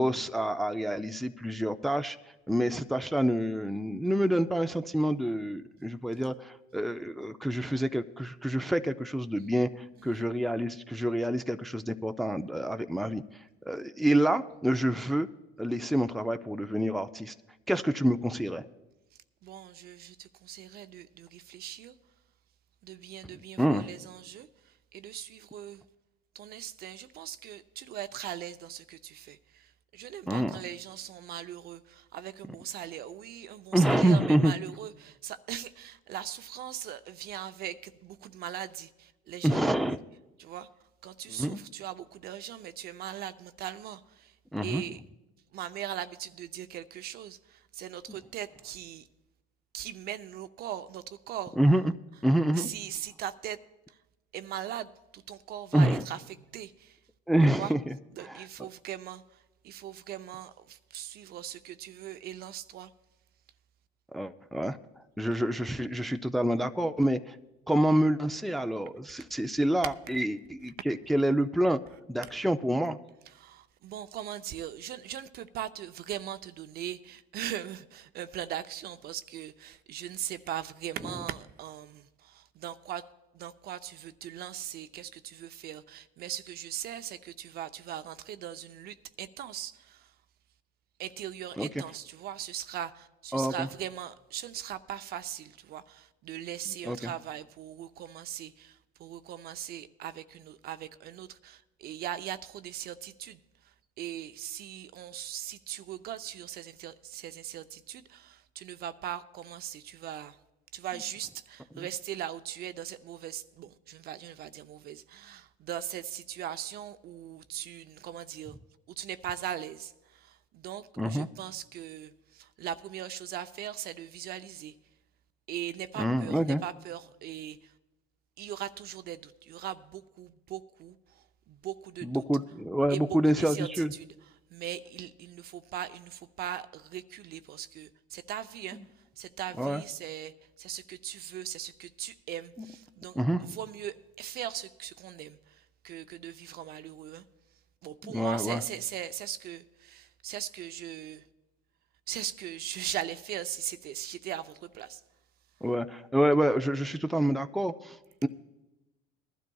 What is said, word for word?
à, à réaliser plusieurs tâches, mais ces tâches-là ne, ne me donnent pas un sentiment de, je pourrais dire, euh, que je faisais quelque, que je fais quelque chose de bien, que je réalise, que je réalise quelque chose d'important avec ma vie. Et là, je veux laisser mon travail pour devenir artiste. Qu'est-ce que tu me conseillerais? Bon, je, je te conseillerais de, de réfléchir, de bien, de bien mmh. voir les enjeux et de suivre ton instinct. Je pense que tu dois être à l'aise dans ce que tu fais. Je n'aime pas mmh. quand les gens sont malheureux avec un bon salaire. Oui, un bon salaire, mais malheureux. Ça, la souffrance vient avec beaucoup de maladies. Les gens, tu vois, quand tu souffres, tu as beaucoup d'argent, mais tu es malade mentalement. Mmh. Et ma mère a l'habitude de dire quelque chose. C'est notre tête qui, qui mène nos corps, notre corps. Mmh. Mmh. Si, si ta tête est malade, tout ton corps va mmh. être affecté. Tu vois? Donc, il faut vraiment... Il faut vraiment suivre ce que tu veux et lance-toi. Oh, ouais. je, je, je, suis, je suis totalement d'accord, mais comment me lancer alors? C'est là, et, et quel est le plan d'action pour moi? Bon, comment dire, je, je ne peux pas te, vraiment te donner un plan d'action parce que je ne sais pas vraiment um, dans quoi dans quoi tu veux te lancer, qu'est-ce que tu veux faire. Mais ce que je sais, c'est que tu vas, tu vas rentrer dans une lutte intense, intérieure okay. intense, tu vois. Ce sera, ce oh, sera okay. vraiment, ce ne sera pas facile, tu vois, de laisser un okay. travail pour recommencer, pour recommencer avec, une, avec un autre. Et il y a, y a trop d'incertitudes. Et si, on, si tu regardes sur ces, inter, ces incertitudes, tu ne vas pas commencer, tu vas... Tu vas juste rester là où tu es dans cette mauvaise, bon, je ne vais, je ne vais pas dire mauvaise, dans cette situation où tu, comment dire, où tu n'es pas à l'aise. Donc, mm-hmm. je pense que la première chose à faire, c'est de visualiser. Et n'aie pas mm, peur, okay. n'aie pas peur. Et il y aura toujours des doutes. Il y aura beaucoup, beaucoup, beaucoup de beaucoup, doutes. Ouais, et beaucoup d'incertitudes. Mais il, il ne faut pas, il ne faut pas reculer parce que c'est ta vie, hein. C'est ta ouais. vie, c'est ce que tu veux, c'est ce que tu aimes. Donc, il mm-hmm. vaut mieux faire ce, ce qu'on aime que, que de vivre malheureux. Hein. Bon, pour ouais, moi, ouais. c'est ce que c'est ce que je c'est ce que j'allais faire si c'était si j'étais à votre place. Ouais, ouais, ouais, je, je suis totalement d'accord.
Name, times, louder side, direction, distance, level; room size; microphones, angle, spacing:
voice 1, 0.0-2.2 2.5-13.2 13.6-15.3 15.6-17.3 17.7-18.6 23.6-23.9 30.3-30.5 33.7-34.5 39.4-40.0 41.3-41.6 44.5-44.8 51.6-51.9 52.2-52.7 55.7-56.0 57.3-57.9 64.1-64.8 65.2-67.4 67.7-71.8 72.1-73.0 91.6-91.7 93.3-93.7 96.8-97.0 111.8-111.9 121.0-121.3 126.0-126.6 132.0-133.9 139.6-139.8 143.2-143.4 148.0-148.6 155.6-158.0 158.2-158.3, right 1 dB, ahead, 0.4 m, -27 dB
voice 2, 10.0-10.3 19.4-22.0 22.8-25.8 26.3-40.0 40.4-40.7 41.0-44.4 44.6-45.0 45.5-49.1 49.7-51.6 52.5-53.6 53.9-54.0 54.3-56.2 56.5-57.0 57.6-57.7 58.1-62.9 69.8-69.9 73.3-83.1 83.3-90.1 91.0-110.4 110.7-118.6 118.9-124.7 125.5-127.7 128.4-132.2 132.9-138.8 139.2-147.2 147.8-151.3 152.1-155.0, right 11 dB, 50° right, 0.6 m, -40 dB
20.5 x 12.0 x 2.3 m
supercardioid pair, 100°, 20 cm